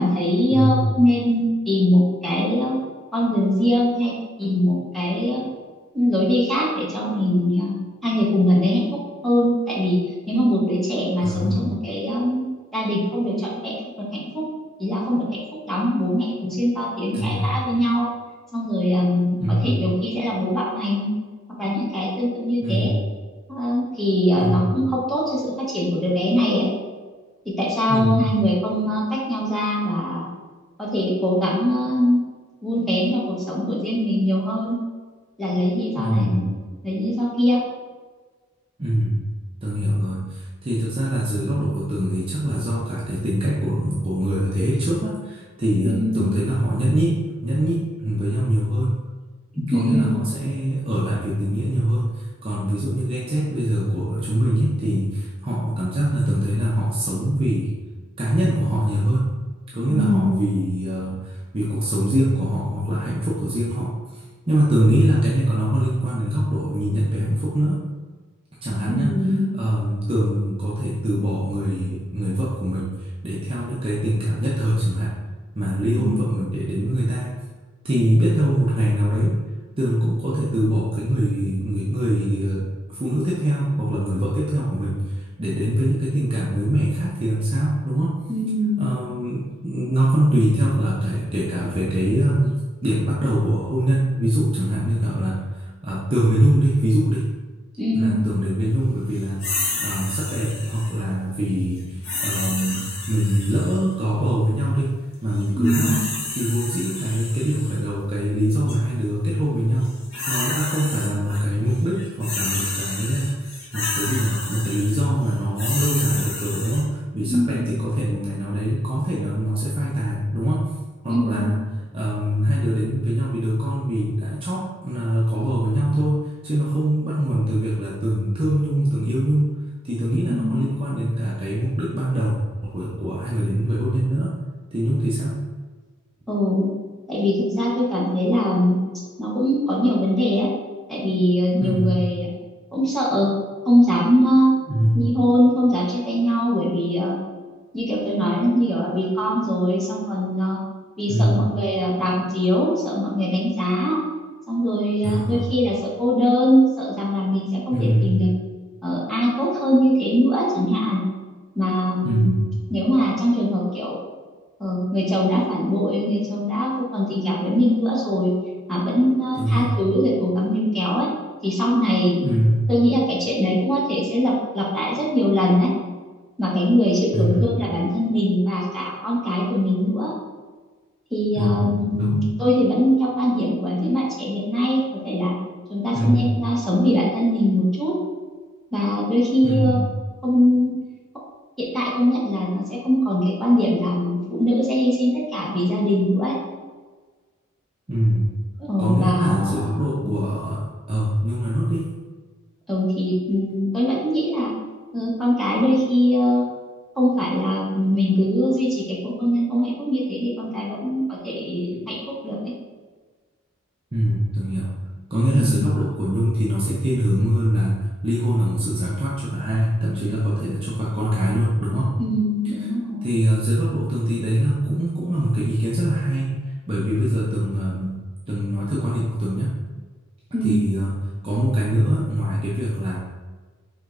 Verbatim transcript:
Bạn thấy ờ, Ừ. nên tìm một cái ờ, con đường riêng hay tìm một cái ờ, lối đi khác để cho mình ờ, hai người cùng cảm thấy hạnh phúc hơn, tại vì nếu mà một đứa trẻ mà sống trong một À, cái um, gia đình không được trọn vẹn, không được hạnh phúc, ý là không được hạnh phúc lắm, bố mẹ thường xuyên to tiếng cãi vã với nhau, xong rồi um, có thể ừ, nhiều khi sẽ là bố bạo hành hoặc là những cái tương tự như thế, ừ, ờ, thì ờ, nó ừ, cũng không tốt cho sự phát triển của đứa bé này ấy. Thì tại sao ừ, hai người không ờ, tách nhau ra và có thể cố gắng ờ, vun vén vào cuộc sống của riêng mình nhiều hơn là lấy lý do này, ừ, lấy lý do kia. ừ. Tường hiểu rồi. Thì thực ra là dưới góc độ của Tường thì chắc là do cả cái tính cách của của người ở thế hệ trước á, thì ờ, Ừ. Tường thấy là họ nhẫn nhịn, nhẫn nhịn với nhau nhiều hơn. Ừ. Có nghĩa là họ sẽ ở lại việc tình nghĩa nhiều hơn. Còn ví dụ như Gen Z bây giờ của chúng mình ấy thì họ cảm giác là Tường thấy là họ sống vì cá nhân của họ nhiều hơn. Có nghĩa là họ Ừ. vì ờ, vì cuộc sống riêng của họ hoặc là hạnh phúc của riêng họ. Nhưng mà Tường nghĩ là cái này còn nó còn liên quan đến góc độ nhìn nhận về hạnh phúc nữa. Chẳng hạn nhá, Ừ. ờm, Tường có thể từ bỏ người người vợ của mình để theo những cái tình cảm nhất thời chẳng hạn, mà ly hôn vợ mình để đến với người ta, thì biết đâu một ngày nào đấy Tường cũng có thể từ bỏ cái người người người ờ, phụ nữ tiếp theo hoặc là người vợ tiếp theo của mình để đến với những cái tình cảm mới mẻ khác thì làm sao, đúng không? Ừ. Ờm, nó còn tùy theo là cái kể cả về cái ờm, điểm bắt đầu của hôn nhân. Ví dụ chẳng hạn như kiểu là à, Tường với Nhung đi, ví dụ đi, Ừ. là Tường đến với Nhung bởi vì là à, sắc đẹp, hoặc là vì ờ, mình lỡ có bầu với nhau đi mà mình Ừ. cưới nhau, thì vốn dĩ cái cái điều khởi đầu, cái lý do mà hai đứa kết hôn với nhau nó đã không phải là một cái mục đích hoặc là một cái một cái gì mà- một cái lý do mà nó lâu dài được rồi, đúng không? Vì Ừ. sắc đẹp thì có thể một ngày nào đấy có thể nó nó sẽ phai tàn, đúng không? Ừ. Hoặc là ờm, hai đứa đến với nhau vì đứa con, vì đã chót là có bầu với nhau thôi, chứ nó không bắt nguồn từ việc là Tường thương Nhung, Tường yêu Nhung. Thì Tường nghĩ là nó còn liên quan đến cả cái mục đích ban đầu của, của hai người đến với hôn nhân nữa. Thì Nhung thì sao? Ừ. Tại vì thực ra tôi cảm thấy là nó cũng có nhiều vấn đề á, tại vì ờ, Ừ, nhiều người cũng sợ, không dám ờ, ừ, ly hôn, không dám chia tay nhau, bởi vì ờ, như kiểu tôi nói, như kiểu là vì con rồi, xong còn ờ, vì ừ, sợ mọi người ờ, đàm tiếu, sợ mọi người đánh giá, xong rồi ờ, đôi ờ, khi là sợ cô đơn, sợ rằng là mình sẽ không ừ, thể tìm được ờ, ai tốt hơn như thế nữa chẳng hạn. Mà ừ, ừm, nếu mà trong trường hợp kiểu ờ, người chồng đã phản bội, người chồng đã không còn tình cảm với mình nữa rồi mà vẫn ờ, Tường tha hiểu. thứ rồi cố gắng níu kéo ấy, thì sau này Ừ, tôi nghĩ là cái chuyện đấy cũng có thể sẽ lặp lặp lại rất nhiều lần đấy, mà cái người chịu ừ, tổn thương là bản thân mình và cả con cái của mình nữa. Thì ừ, ờ, đúng. tôi thì vẫn theo quan điểm của những bạn trẻ hiện nay, có thể là chúng ta Ừ, sẽ nên ờ, sống vì bản thân mình một chút, và đôi ừ, khi ờ, không, hiện tại công nhận là nó sẽ không còn cái quan điểm là phụ nữ sẽ hy sinh tất cả vì gia đình nữa ấy. ừ. Có Ờ, nghĩa và là dưới góc độ của ờ Nhung nói nốt đi. ừ, thì ừm, tôi vẫn nghĩ là ờ, con cái đôi khi ờ, không phải là mình cứ duy trì cái cuộc hôn nhân không hạnh phúc như thế thì con cái vẫn có thể hạnh phúc được ấy. Ừ, Tường hiểu. Có nghĩa là dưới góc độ của Nhung thì nó sẽ thiên hướng hơn là ly hôn là một sự giải thoát cho cả hai, thậm chí là có thể là cho cả con cái luôn, đúng không? Ừ, đúng rồi. Thì ờ, dưới góc độ Tường thì đấy là cũng cũng là một cái ý kiến rất là hay. Bởi vì bây giờ Tường ờ, Tường nói từ quan điểm của Tường nhé. Ừ. Thì ờ, có một cái nữa ngoài cái việc là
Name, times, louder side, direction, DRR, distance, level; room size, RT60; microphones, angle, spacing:
voice 1, 0.0-2.8 3.1-5.5 5.9-7.7 8.0-10.0 10.3-14.5 14.8-15.4 15.7-18.1 18.5-21.1 21.6-22.9 23.5-26.7 27.4-30.3 30.8-32.2 32.6-34.8 35.4-36.5 36.8-37.6 45.8-46.3 49.7-50.2 59.9-60.4 68.9-69.5 75.9-76.2 88.3-88.8 97.8-98.2 105.5-106.0 117.3-117.7 121.1-121.5 130.3-130.6 136.3-136.7 137.1-138.8 139.2-140.5 140.9-142.3 142.7-143.3 143.7-144.5 144.9-147.2 147.7-150.6 151.0-154.0 154.5-158.3 158.8-161.0 161.5-162.3 162.7-164.0 164.6-168.3 168.7-171.1 171.4-172.3 172.7-175.7 176.4-180.1 181.1-185.3 185.7-187.9 188.7-189.8 190.2-190.8 191.6-196.4 198.6-199.6 200.0-200.1 202.7-204.5 204.9-206.5 207.0-212.5 215.3-215.7 222.0-223.1 230.3-230.6, equal, ahead, -6 dB, 1.0 m, -21 dB
voice 2, 0.5-0.8 11.2-11.6 17.1-17.5 19.4-19.7 22.6-23.0 24.4-24.7 27.9-28.2 36.0-36.4 38.8-39.3 39.6-49.0 49.7-57.7 58.2-59.3 59.7-67.8 68.6-69.1 69.5-75.2 75.5-77.4 77.8-79.4 79.8-88.2 88.8-97.3 97.9-99.5 99.8-105.0 105.2-106.0 106.4-109.9 110.3-120.7 121.0-121.6 121.9-129.5 129.9-132.3 132.6-134.4 134.7-135.4 141.6-141.9 144.7-145.0 151.1-151.4 155.0-155.4 157.7-158.2 162.0-162.5 169.3-169.7 172.2-172.6 177.1-177.5 181.4-181.7 181.9-182.2 185.9-186.2 189.4-189.8 197.9-198.2 198.8-201.9 213.9-222.0 223.0-226.4 226.7-228.0 228.3-229.5 230.4-233.0, equal, 25° right, -5 dB, 0.5 m, -23 dB
sound 1, 99.4-101.0 102.0-103.9 105.3-107.8 108.5-108.8 109.8-111.4 111.7-116.8, left 3 dB, 70° left, 1.0 m, -30 dB
4.9 x 3.5 x 2.5 m, 1.4 s
head